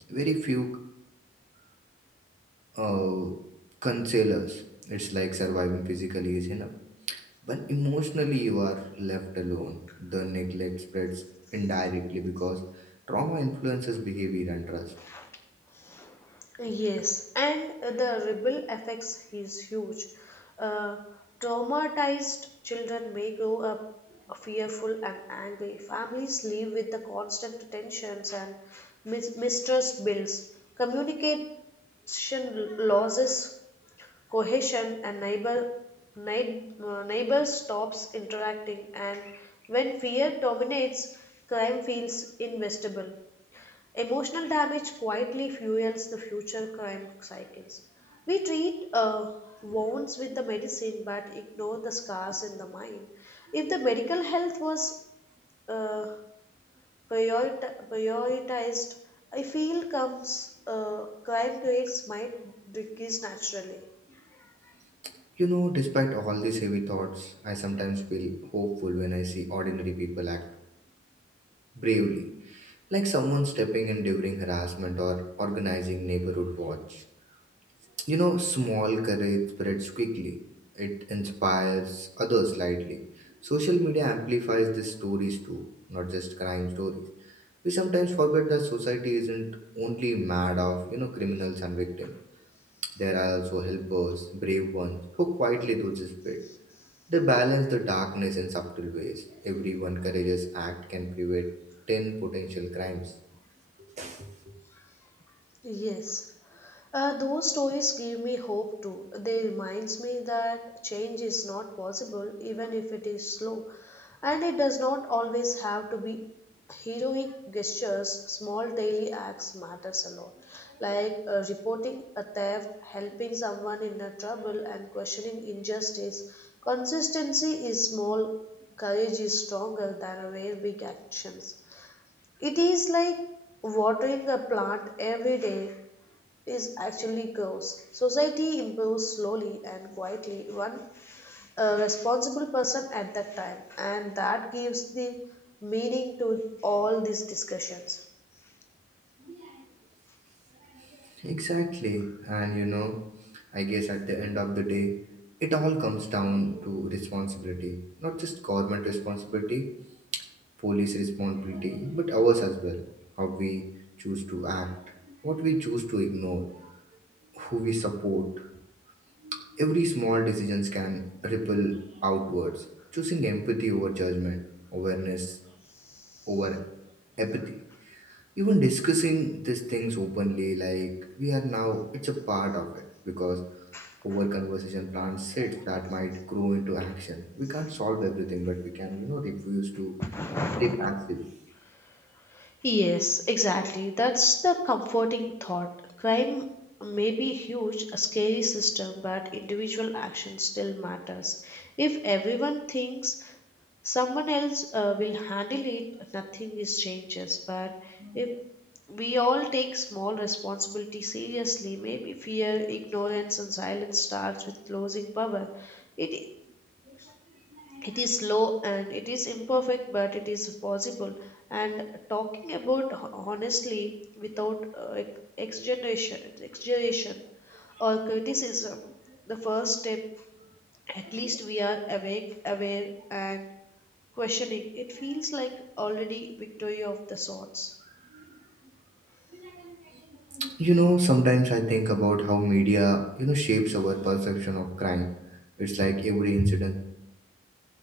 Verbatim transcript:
Very few uh, consolers. It's like surviving physically is enough. But emotionally, you are left alone. The neglect spreads indirectly because trauma influences behavior and trust. Yes, and the ripple effects is huge. Uh, Traumatized children may grow up fearful and angry. Families live with the constant tensions and mis- mistrust builds. Communication losses cohesion and neighbor, neigh- uh, neighbor stops interacting, and when fear dominates, crime feels investable. Emotional damage quietly fuels the future crime cycles. We treat uh, wounds with the medicine but ignore the scars in the mind. If the medical health was uh, priorita- prioritized, I feel comes uh, crime rates might decrease naturally. You know, despite all these heavy thoughts, I sometimes feel hopeful when I see ordinary people act bravely, like someone stepping in during harassment or organizing neighborhood watch. You know, small courage spreads quickly. It inspires others slightly. Social media amplifies these stories too, not just crime stories. We sometimes forget that society isn't only mad of, you know, criminals and victims. There are also helpers, brave ones, who quietly participate. They balance the darkness in subtle ways. Every one courageous act can prevent ten potential crimes. Yes. Uh, those stories give me hope too. They reminds me that change is not possible even if it is slow. And it does not always have to be heroic gestures. Small daily acts matters a lot. Like uh, reporting a theft, helping someone in a trouble and questioning injustice. Consistency is small, courage is stronger than a rare big actions. It is like watering a plant every day is actually grows. Society improves slowly and quietly, one uh, responsible person at that time, and that gives the meaning to all these discussions. Exactly. And you know, I guess at the end of the day, it all comes down to responsibility. Not just government responsibility, police responsibility, but ours as well. How we choose to act, what we choose to ignore, who we support. Every small decisions can ripple outwards. Choosing empathy over judgment, awareness over apathy. Even discussing these things openly, like we are now, it's a part of it because over conversation plants seeds that might grow into action. We can't solve everything, but we can, you know, refuse to stay passive. Yes, exactly. That's the comforting thought. Crime may be huge, a scary system, but individual action still matters. If everyone thinks someone else uh, will handle it, nothing is changes. But if we all take small responsibility seriously, maybe fear, ignorance, and silence starts with losing power. It it is slow and it is imperfect, but it is possible. And talking about ho- honestly without uh, ex- exaggeration, exaggeration or criticism, the first step. At least we are awake, aware, and questioning. It feels like already victory of the sorts. You know, sometimes I think about how media, you know, shapes our perception of crime. It's like every incident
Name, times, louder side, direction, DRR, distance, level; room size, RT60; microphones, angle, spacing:
voice 1, 0.1-0.7 2.7-3.3 3.8-6.7 7.1-7.2 7.4-11.2 11.5-12.6 13.1-14.8 65.4-70.4 71.8-77.0 78.1-80.4 80.7-83.0 83.4-85.6 85.9-86.9 87.6-89.5 89.7-92.1 93.0-96.4 97.1-101.5 101.9-103.1 104.0-104.3 139.9-140.0 149.2-149.6 150.7-150.9 151.2-153.0 153.5-155.0 155.4-159.6 160.1-160.2 160.6-162.8 163.2-163.6 164.0-166.7 167.3-168.5 169.2-172.6 172.9-174.4 174.7-175.4 176.3-176.6 177.2-177.6 177.9-183.4 184.0-189.9 190.6-191.2 208.0-208.2 216.9-217.0 217.5-217.9 224.3-224.4 238.1-238.3 239.3-245.1 245.6-246.8, right 1 dB, 45° right, 5 dB, 1.3 m, -28 dB
voice 2, 15.0-15.3 15.7-21.0 21.4-23.8 24.3-30.4 30.8-31.4 32.1-33.5 34.0-35.7 36.2-43.1 43.5-47.8 48.3-54.9 55.7-56.2 57.1-58.9 59.3-63.8 64.6-64.7 105.6-106.2 106.5-116.2 116.7-128.3 128.8-131.9 132.4-133.2 133.6-135.8 136.5-145.2 145.6-148.0 175.8-176.3 183.7-184.2 190.0-190.9 191.6-191.9 192.3-195.7 196.0-196.4 196.8-203.4 203.8-205.8 206.1-208.3 208.9-216.2 217.0-217.1 217.8-221.8 222.1-225.0 225.4-227.2 227.5-228.9 229.3-230.0 230.9-233.5 234.2-235.5 235.8-237.7, left 1 dB, 15° left, 4 dB, 0.9 m, -30 dB
15.5 x 7.8 x 4.0 m, 0.84 s
head